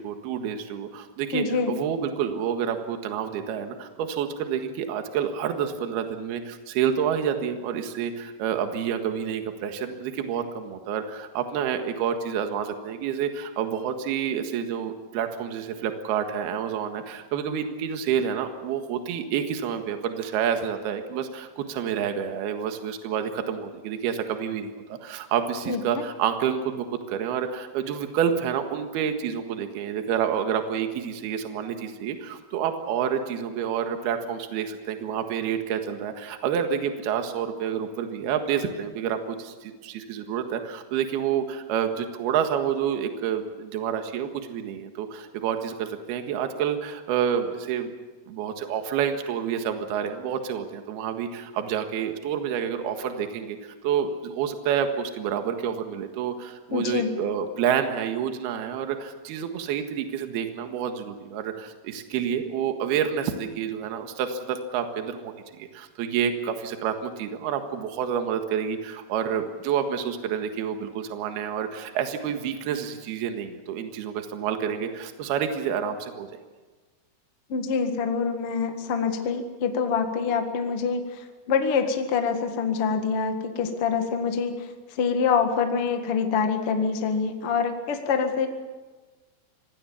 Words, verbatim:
To, two days to go. देखिए, जी। वो बिल्कुल वो अगर आपको तनाव देता है ना, तो आप सोच कर देखिए कि आजकल हर दस पंद्रह दिन में सेल तो आ ही जाती है और इससे अ, अभी या कभी नहीं का प्रेशर देखिए बहुत कम होता है। और आप ना एक और चीज़ आज़मा सकते हैं कि जैसे अब बहुत सी ऐसे जो प्लेटफ़ॉर्म्स जैसे फ्लिपकार्ट है, अमेज़न है, कभी-कभी इनकी जो सेल है ना, वो होती एक ही समय पे है, पर दर्शाया ऐसा जाता है कि बस कुछ समय रह गया है, बस उसके बाद ही खत्म हो जाएगी। देखिए, ऐसा कभी भी नहीं होता। आप इस चीज़ का ठीक है। आकलन खुद ब खुद करें और जो विकल्प है ना, उन पे चीज़ों को देखें। अगर आप अगर आपको एक ही चीज़ चाहिए, सामान्य चीज़ चाहिए, तो आप और चीज़ों पे और प्लेटफ़ॉर्म्स पे देख सकते हैं कि वहाँ पे रेट क्या चल रहा है। अगर देखिए पचास सौ रुपए अगर ऊपर भी है, आप दे सकते हैं कि अगर आपको जिस चीज़ उस चीज़ की ज़रूरत है, तो देखिए वो अ, जो थोड़ा-सा वो जो एक जमा राशि है, वो कुछ भी नहीं है। तो एक और चीज़ कर सकते हैं कि आजकल अ, जैसे बहुत से ऑफ़लाइन स्टोर भी जैसे आप बता रहे हैं, बहुत से होते हैं, तो वहाँ भी आप जाके स्टोर पे जाके अगर ऑफ़र देखेंगे, तो हो सकता है आपको उसके बराबर के ऑफ़र मिले। तो वो जो जी। एक अ, प्लान है, योजना है और चीज़ों को सही तरीके से देखना बहुत ज़रूरी है और इसके लिए वो अवेयरनेस देखिए जो है ना, सत सतर्कता आपके अंदर होनी चाहिए। तो ये एक काफ़ी सकारात्मक चीज़ है और आपको बहुत ज़्यादा मदद करेगी और जो आप महसूस कर रहे हैं देखिए वो बिल्कुल सामान्य है और ऐसी कोई वीकनेस जैसी चीज़ें नहीं है। तो इन चीज़ों का इस्तेमाल करेंगे, तो सारी चीज़ें आराम से हो जाएँगी। जी, ज़रूर मैं समझ गई। ये तो वाक़ई आपने मुझे बड़ी अच्छी तरह से समझा दिया कि किस तरह से मुझे सेल या ऑफ़र में खरीदारी करनी चाहिए और किस तरह से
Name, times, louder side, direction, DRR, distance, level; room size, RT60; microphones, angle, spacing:
voice 1, 0.0-47.9 48.3-76.3, right 8 dB, 65° right, 6 dB, 3.2 m, -28 dB
voice 2, 1.3-1.7 25.7-26.0 56.7-57.1 77.5-81.0 81.5-84.6 84.9-88.5, left 5 dB, 65° left, 5 dB, 1.4 m, -25 dB
25.0 x 19.5 x 7.2 m, 1.3 s
omnidirectional pair, 5.7 m